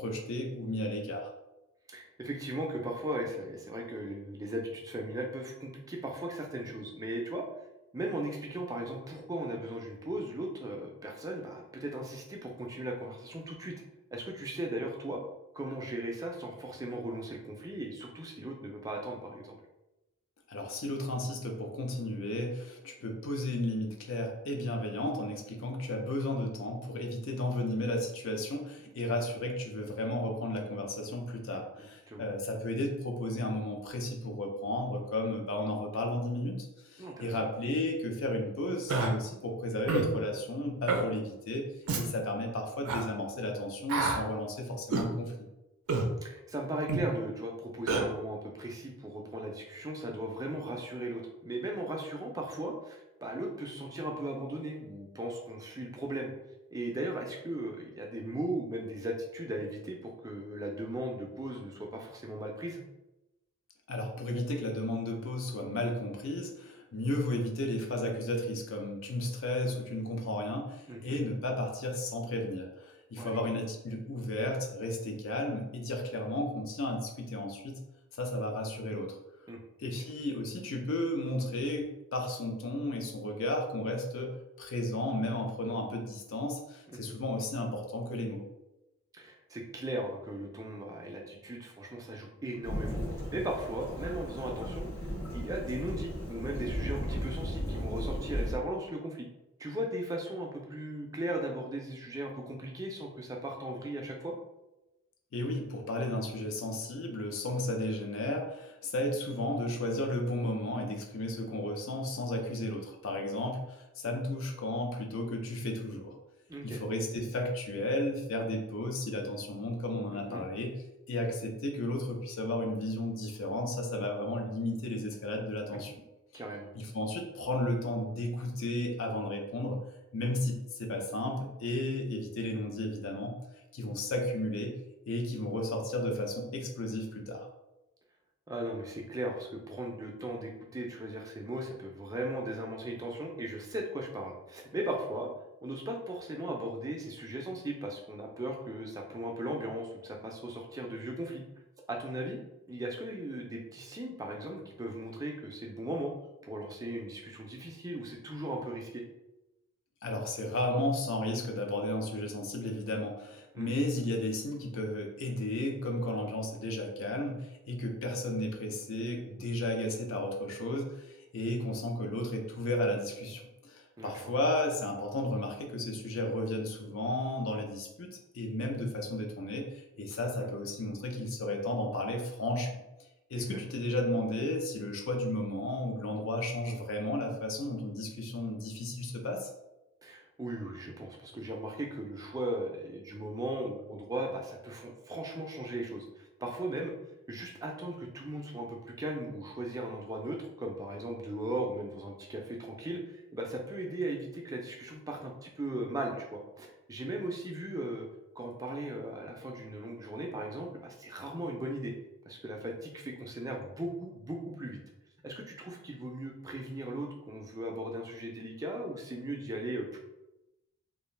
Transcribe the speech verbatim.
Rejeté ou mis à l'écart. Effectivement que parfois, ouais, c'est c'est vrai que les habitudes familiales peuvent compliquer parfois certaines choses. Mais tu vois, même en expliquant par exemple pourquoi on a besoin d'une pause, l'autre euh, personne va peut-être insister pour continuer la conversation tout de suite. Est-ce que tu sais d'ailleurs toi comment gérer ça sans forcément relancer le conflit et surtout si l'autre ne veut pas attendre par exemple? Alors si l'autre insiste pour continuer, tu peux poser une limite claire et bienveillante en expliquant que tu as besoin de temps pour éviter d'envenimer la situation et rassurer que tu veux vraiment reprendre la conversation plus tard. Je vois. Euh, ça peut aider de proposer un moment précis pour reprendre, comme bah, on en reparle dans dix minutes, Non, et intéressant. rappeler que faire une pause, c'est aussi pour préserver votre relation, pas pour l'éviter, et ça permet parfois de désamorcer la tension sans relancer forcément le conflit. Ça me paraît clair de, tu vois, proposer un moment un peu précis pour reprendre la discussion, ça doit vraiment rassurer l'autre. Mais même en rassurant, parfois, bah, l'autre peut se sentir un peu abandonné ou pense qu'on fuit le problème. Et d'ailleurs, est-ce qu'il y a des mots ou même des attitudes à éviter pour que la demande de pause ne soit pas forcément mal prise? Alors, pour éviter que la demande de pause soit mal comprise, mieux vaut éviter les phrases accusatrices comme tu me stresses ou tu ne comprends rien et ne Mhm. pas partir sans prévenir. Il faut avoir Ouais. une attitude ouverte, rester calme et dire clairement qu'on tient à discuter ensuite. Ça, ça va rassurer l'autre. Mm. Et puis aussi, tu peux montrer par son ton et son regard qu'on reste présent, même en prenant un peu de distance. C'est Mhm. souvent aussi important que les mots. C'est clair hein, que le ton bah, et l'attitude, franchement, ça joue énormément. Mais parfois, même en faisant attention, il y a des non-dits ou même des sujets un petit peu sensibles qui vont ressortir et ça relance le conflit. Tu vois des façons un peu plus claires d'aborder ces sujets un peu compliqués sans que ça parte en vrille à chaque fois? Et oui, pour parler d'un sujet sensible, sans que ça dégénère, ça aide souvent de choisir le bon moment et d'exprimer ce qu'on ressent sans accuser l'autre. Par exemple, ça me touche quand plutôt que tu fais toujours. Il faut Ok. rester factuel, faire des pauses si la tension monte comme on en a Mhm. parlé, et accepter que l'autre puisse avoir une vision différente. Ça, ça va vraiment limiter les escalades de la tension. Oui, carrément. Il faut ensuite prendre le temps d'écouter avant de répondre, même si c'est pas simple, et éviter les non-dits évidemment, qui vont s'accumuler et qui vont ressortir de façon explosive plus tard. Ah non, mais c'est clair, parce que prendre le temps d'écouter et de choisir ses mots, ça peut vraiment désamorcer une tension, et je sais de quoi je parle. Mais parfois, on n'ose pas forcément aborder ces sujets sensibles parce qu'on a peur que ça plombe un peu l'ambiance ou que ça fasse ressortir de vieux conflits. À ton avis, il y a ce que euh, des petits signes, par exemple, qui peuvent montrer que c'est le bon moment pour lancer une discussion difficile ou c'est toujours un peu risqué? Alors c'est rarement sans risque d'aborder un sujet sensible évidemment, Hmm. mais il y a des signes qui peuvent aider, comme quand l'ambiance est déjà calme et que personne n'est pressé, déjà agacé par autre chose, et qu'on sent que l'autre est ouvert à la discussion. Ouais, je vois. Parfois, c'est important de remarquer que ces sujets reviennent souvent dans les disputes et même de façon détournée, et ça, ça peut aussi montrer qu'il serait temps d'en parler franchement. Est-ce que tu t'es déjà demandé si le choix du moment ou de l'endroit change vraiment la façon dont une discussion difficile se passe? Oui, oui, je pense, parce que j'ai remarqué que le choix, heu, du moment ou endroit, bah, ça peut fran franchement changer les choses. Parfois même, juste attendre que tout le monde soit un peu plus calme ou choisir un endroit neutre, comme par exemple dehors ou même dans un petit café tranquille, bah, ça peut aider à éviter que la discussion parte un petit peu, heu, mal, tu vois? J'ai même aussi vu, heu, quand parler, heu, à la fin d'une longue journée, par exemple, bah, c'est rarement une bonne idée, parce que la fatigue fait qu'on s'énerve beaucoup, beaucoup plus vite. Est-ce que tu trouves qu'il vaut mieux prévenir l'autre qu'on veut aborder un sujet délicat ou c'est mieux d'y aller, heu,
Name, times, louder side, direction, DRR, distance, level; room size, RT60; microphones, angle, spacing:
voice 1, 0.0-1.3 20.5-41.7 42.0-45.5 63.9-77.8 78.2-79.2 79.8-88.5 105.3-116.2 116.6-120.7 121.1-126.0 126.7-129.8 130.1-133.3 133.7-134.7 135.1-137.5 160.0-182.7 183.3-189.5, left 1 dB, 65° left, 3 dB, 0.5 m, -34 dB
voice 2, 1.9-7.5 7.9-13.7 14.1-15.2 15.5-19.6 31.5-31.6 32.1-32.2 37.0-37.5 46.2-56.3 56.7-62.8 70.9-71.2 73.2-73.4 79.5-79.6 80.0-80.1 86.9-87.2 89.1-94.9 95.3-99.3 99.6-104.3 116.5-116.8 120.1-120.5 125.7-125.8 126.3-126.7 138.5-145.3 145.6-151.4 151.9-152.4 152.7-156.1 156.4-159.0 163.5-163.7 174.0-174.3 180.4-180.5 183.4-183.6 190.0-196.9 197.3-208.1 208.4-211.9 212.3-214.8 215.2-220.0, right 1 dB, 15° right, 1 dB, 0.3 m, -38 dB
Human voice, 38.9-39.1 39.9-40.1 40.9-41.1 41.9-42.0 42.8-43.0 43.9-44.2 44.9-45.1 45.9-46.1 46.9-47.1 47.9-48.0, right 3 dB, 85° right, 0.4 m, -28 dB
Thunderstorm / Rain, 92.6-98.6, equal, 90° left, 0.8 m, -36 dB
2.4 x 2.2 x 3.1 m, 0.95 s
head